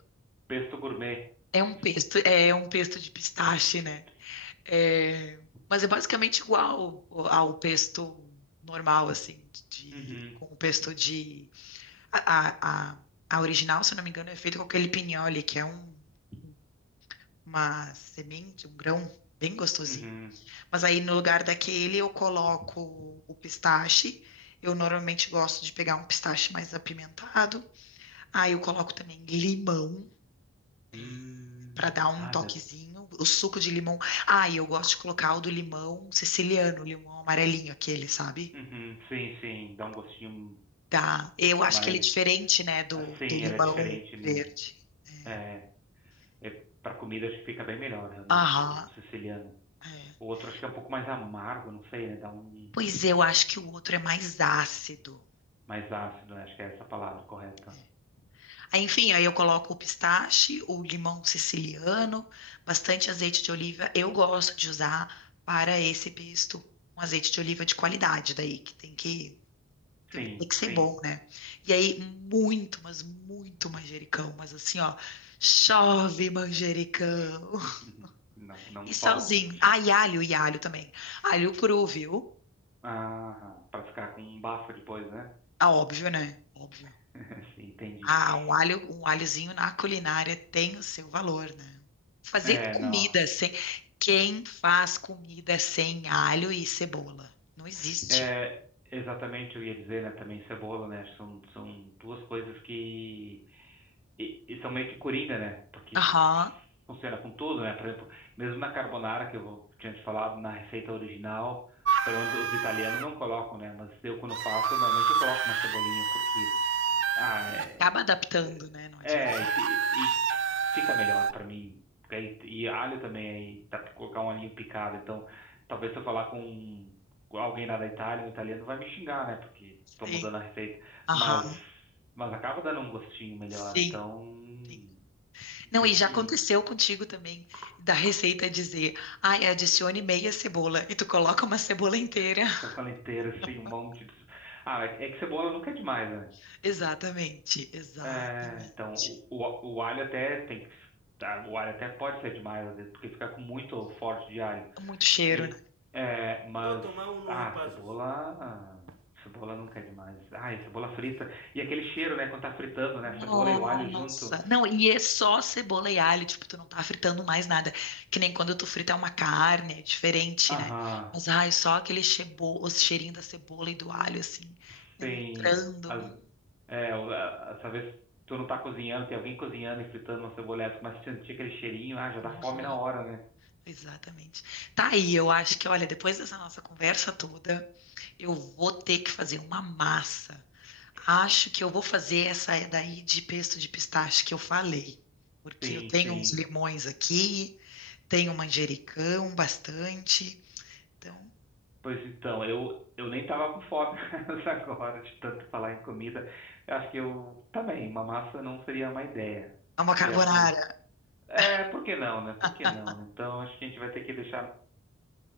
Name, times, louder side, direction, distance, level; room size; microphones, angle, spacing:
voice 1, 0.5-1.2 9.9-10.3 19.9-20.3 30.9-31.9 32.2-32.5 38.5-40.6 41.7-42.0 42.9-44.4 45.2-45.6 46.4-46.5 46.8-48.6 49.1-49.5 50.2-52.7 55.7-57.7 70.2-70.4 70.7-70.8 77.2-77.3 77.8-77.9 78.4-79.2 82.8-85.3 87.1-88.4 92.4-93.1 97.7-98.5 98.9-103.8 104.2-105.6 105.9-106.0 106.9-111.6 112.0-116.8 117.2-117.8 119.0-120.4 120.7-121.8 122.1-123.6 124.0-126.9 127.3-129.7 130.0-131.7 132.2-135.0 135.8-136.3 142.7-146.3 148.0-150.9 151.2-155.0 155.3-155.5 155.9-158.9 159.2-164.3 170.5-171.1 174.7-175.5 175.9-176.2 176.7-177.9 178.3-183.2 191.0-191.1 195.6-196.3 201.0-201.1 201.8-209.5 210.0-210.5 211.3-212.3 212.6-214.5, right 1 dB, 10° right, 3.7 m, -36 dB
voice 2, 1.5-5.4 5.7-8.3 8.6-9.4 9.7-10.2 10.6-13.0 13.3-16.0 16.4-16.5 17.5-19.1 19.4-20.1 20.5-30.1 30.9-31.2 31.8-38.5 40.9-44.0 44.2-44.7 45.1-45.3 48.3-48.9 49.8-50.1 52.7-55.2 58.4-66.6 67.0-69.3 70.5-77.9 78.5-82.2 85.6-86.9 88.0-91.8 92.2-97.3 97.6-98.2 105.9-106.5 117.8-119.0 130.0-130.3 131.1-131.5 133.5-134.0 134.7-134.8 135.3-142.8 146.6-148.2 149.0-149.1 154.8-155.5 163.1-170.7 171.1-175.2 175.4-175.9 182.5-182.7 183.7-187.6 188.0-194.9 195.6-201.3 209.8-210.7 211.4-211.6 212.4-212.7, left 6 dB, 65° left, 1.0 m, -28 dB
sound 1, 111.8-113.1 114.3-117.7 119.2-121.3, right 7 dB, 60° right, 0.6 m, -28 dB
sound 2, 156.6-157.9 158.9-159.0 159.7-159.8 160.2-160.3 160.9-161.0 161.6-161.7 162.0-162.1, right 3 dB, 80° right, 1.2 m, -37 dB
17.0 x 7.8 x 5.5 m
head